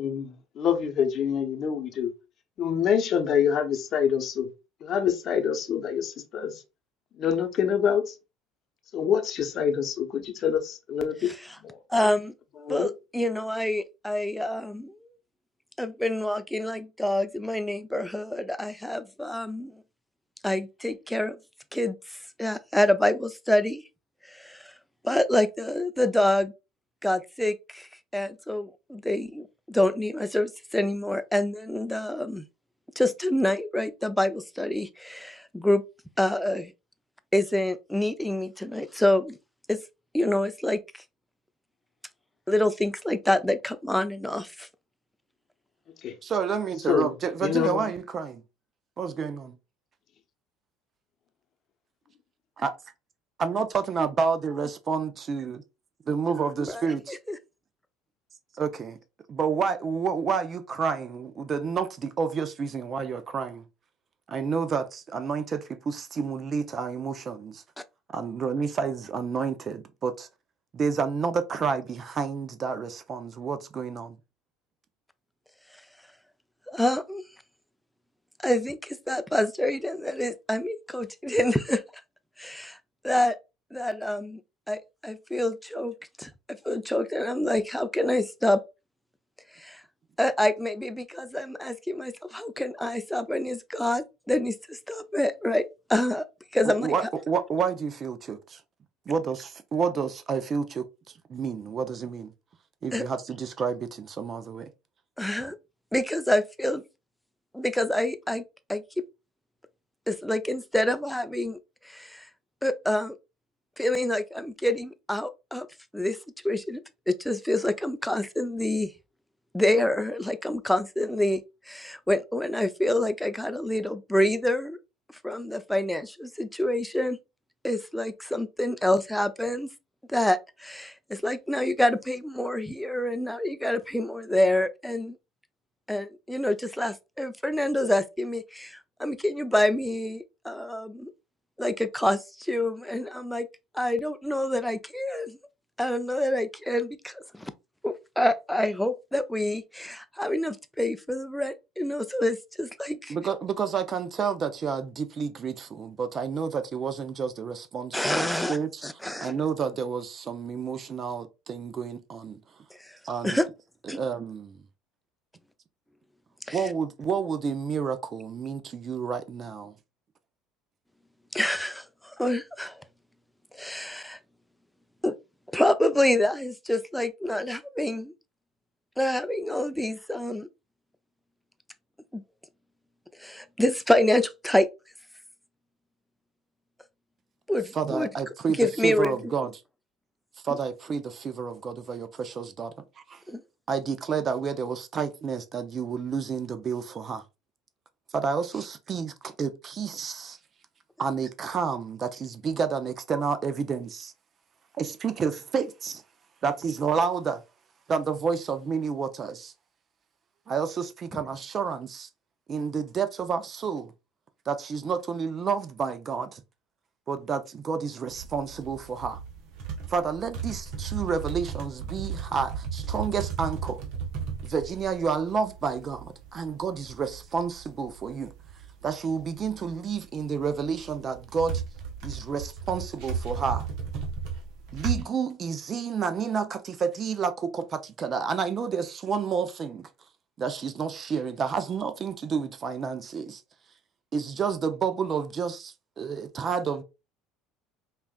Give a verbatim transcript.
Love you, Virginia. You know we do. You mentioned that you have a side hustle. You have a side hustle that your sisters know nothing about. So what's your side hustle? Could you tell us a little bit more? Um, well, you know, I I um I've been walking like dogs in my neighborhood. I have um I take care of kids uh, at a Bible study, but like the the dog got sick, and so they don't need my services anymore. And then the, um, just tonight, right, the Bible study group uh isn't needing me tonight. So it's, you know, it's like little things like that that come on and off. Okay. Sorry, let me interrupt. So, Virginia, you know, why are you crying? What's going on? I, I'm not talking about the response to the move of the Spirit. Okay, but why, why are you crying? The, not the obvious reason why you're crying. I know that anointed people stimulate our emotions, and Ronisa is anointed, but there's another cry behind that response. What's going on? Um, I think it's that Pastor Eden that is, I mean, Coach Eden, that, that, um, I, I feel choked. I feel choked, and I'm like, how can I stop? I, I maybe because I'm asking myself, how can I stop? And it's God that needs to stop it, right? Uh, because I'm like, why, why, why do you feel choked? What does what does I feel choked mean? What does it mean? If you have to describe it in some other way. Because I feel, because I I I keep, it's like instead of having. Uh, uh, feeling like I'm getting out of this situation, it just feels like I'm constantly there, like I'm constantly, when when I feel like I got a little breather from the financial situation, it's like something else happens that it's like, now you got to pay more here, and now you got to pay more there, and and you know, just last, Fernando's asking me, I mean, can you buy me um like a costume? And I'm like, I don't know that I can. I don't know that I can, because I, I hope that we have enough to pay for the rent, you know, so it's just like... Because, because I can tell that you are deeply grateful, but I know that it wasn't just the response to the Spirit. I know that there was some emotional thing going on. And um, what would what would a miracle mean to you right now? Probably that is just like not having not having all these um this financial tightness would, Father, would I pray the favor of God. Father, I pray the favor of God over your precious daughter. I declare that where there was tightness, that you will loosen the bill for her. Father, I also speak a peace and a calm that is bigger than external evidence. I speak a faith that is louder than the voice of many waters. I also speak an assurance in the depths of our soul that she's not only loved by God, but that God is responsible for her. Father, let these two revelations be her strongest anchor. Virginia, you are loved by God, and God is responsible for you. That she will begin to live in the revelation that God is responsible for her. Ligu izi nanina katifeti la kokopatikada. And I know there's one more thing that she's not sharing that has nothing to do with finances. It's just the bubble of just uh, tired of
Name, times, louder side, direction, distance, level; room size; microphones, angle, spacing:
voice 1, 0.0-2.1 2.6-4.5 4.8-6.6 7.2-8.2 8.9-11.3 11.6-11.8 12.6-12.9 46.0-46.1 46.9-47.1 47.4-47.9, left 8 dB, 50° left, 0.8 m, -26 dB
voice 2, 11.9-12.3 12.7-14.9 15.8-19.7 20.4-21.4 21.7-23.8 24.3-24.7 25.0-26.5 27.0-27.9 28.1-32.5 33.0-35.8 36.2-36.7 37.3-39.4 39.7-39.8 40.1-41.0 42.5-44.7 56.7-56.8 57.1-57.4 76.7-77.2 78.4-81.8 82.4-82.8 83.0-83.4 83.7-84.4 84.7-88.6 89.6-89.8 90.2-96.2 96.5-96.9 102.9-103.1 105.2-105.6 105.9-106.8 107.5-108.4 108.7-109.0 110.1-111.6 111.8-112.3 112.6-113.2 113.8-115.7 115.9-116.2 116.4-116.8 117.1-118.9 119.5-124.8 125.2-127.2 127.6-129.7 130.1-135.2 135.9-141.1 141.6-143.5 143.7-145.4 145.8-147.5 147.8-153.2 157.9-159.3 163.2-163.5 163.9-164.0 166.5-166.6 171.3-172.8 173.5-174.2 175.0-175.1 175.5-178.1 179.0-180.5 182.1-182.2 183.2-184.7 187.5-188.1 188.6-189.1 193.3-193.4 211.1-211.2, left 1 dB, 5° left, 0.5 m, -27 dB
voice 3, 46.2-48.4 49.0-49.5 52.6-52.7 53.4-55.6 56.1-57.2 58.5-59.0 59.3-63.6 64.3-67.6 68.1-70.3 70.7-74.2 96.6-98.6 99.1-100.8 101.3-102.3 102.8-104.7 153.1-158.8 159.2-162.4 163.0-163.4 163.9-164.6 166.5-169.7 187.7-189.5 190.4-192.7 193.1-193.4 193.7-197.2 198.1-200.4 201.0-204.1 204.8-206.0 206.4-207.4 207.9-209.5 210.5-212.1 212.5-213.9 214.5-216.4 217.1-219.2 219.9-223.8 224.4-228.3 228.8-231.6 232.0-233.7 234.7-239.9 240.4-243.4 244.1-246.8, right 6 dB, 40° right, 0.6 m, -30 dB
sound 1, 218.1-228.9 229.2-230.0 230.3-235.0, right 6 dB, 65° right, 1.0 m, -34 dB
5.3 x 2.5 x 2.3 m
hypercardioid pair, 70°, 0 cm